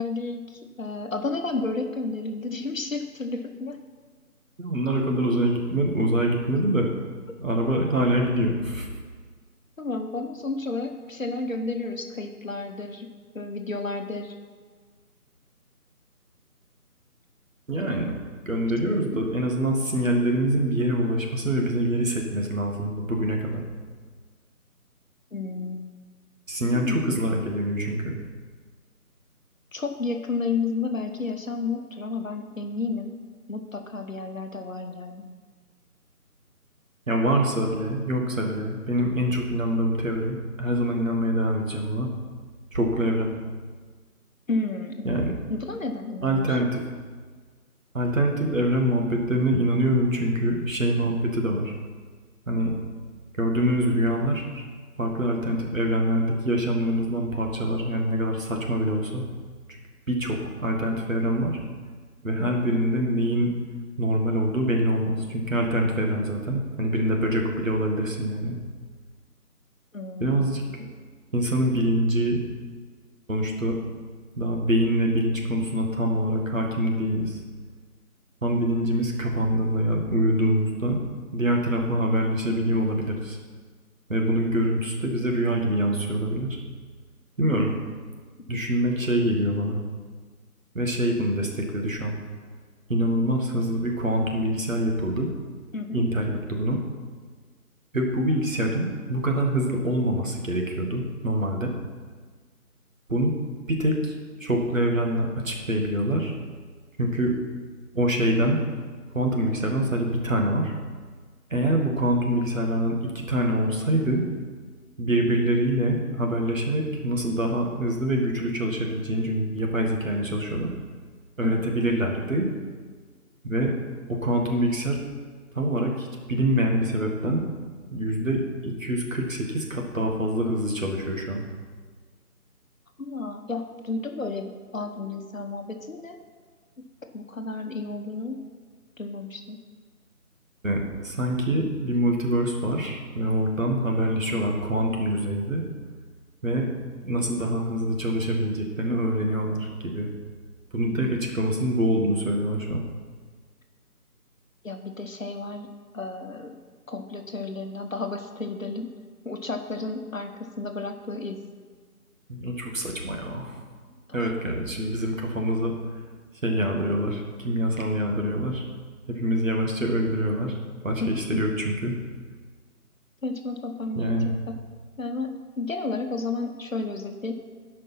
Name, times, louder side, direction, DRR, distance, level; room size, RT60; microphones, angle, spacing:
voice 1, 0.0-3.8 9.8-13.1 13.3-14.3 19.1-19.2 25.3-25.8 26.7-27.2 29.7-33.1 33.5-35.2 44.5-45.1 45.5-46.6 62.4-62.7 69.9-70.5 88.5-88.6 95.7-96.0 121.4-121.7 133.0-136.2 137.1-138.4 139.0-139.6 150.9-151.2 154.6-155.7 155.9-156.6 156.9-158.9 159.2-161.4 171.0-171.4 173.2-174.2 175.0-177.3, left 3 dB, 60° left, 5 dB, 1.0 m, -32 dB
voice 2, 4.6-6.9 7.4-8.9 17.7-18.1 18.5-23.6 26.5-28.1 37.1-42.1 42.7-43.3 45.0-45.3 46.2-46.8 47.9-51.7 52.5-52.7 53.4-54.7 55.0-59.2 60.1-61.6 62.2-63.5 64.0-68.6 70.2-70.6 71.3-72.4 73.3-73.8 74.4-77.4 78.4-81.0 81.3-83.4 84.1-86.6 87.4-87.8 88.5-89.8 90.7-92.2 92.9-95.3 95.9-96.8 97.9-101.7 103.1-103.3 103.7-104.2 104.4-106.3 107.0-107.3 107.9-108.6 109.1-110.7 111.5-114.2 115.0-120.7 121.4-122.5 123.4-123.7 124.1-125.0 125.6-127.4 127.9-131.4 140.6-145.7 146.4-146.7 147.0-150.1 150.7-152.8 162.3-163.6 164.1-165.7 166.4-168.6 169.1-170.6 170.8-171.9 174.0-174.4, right 1 dB, 60° right, 1 dB, 1.9 m, -25 dB
12.0 x 5.4 x 5.9 m, 1.5 s
figure-of-eight pair, 170°, 45 cm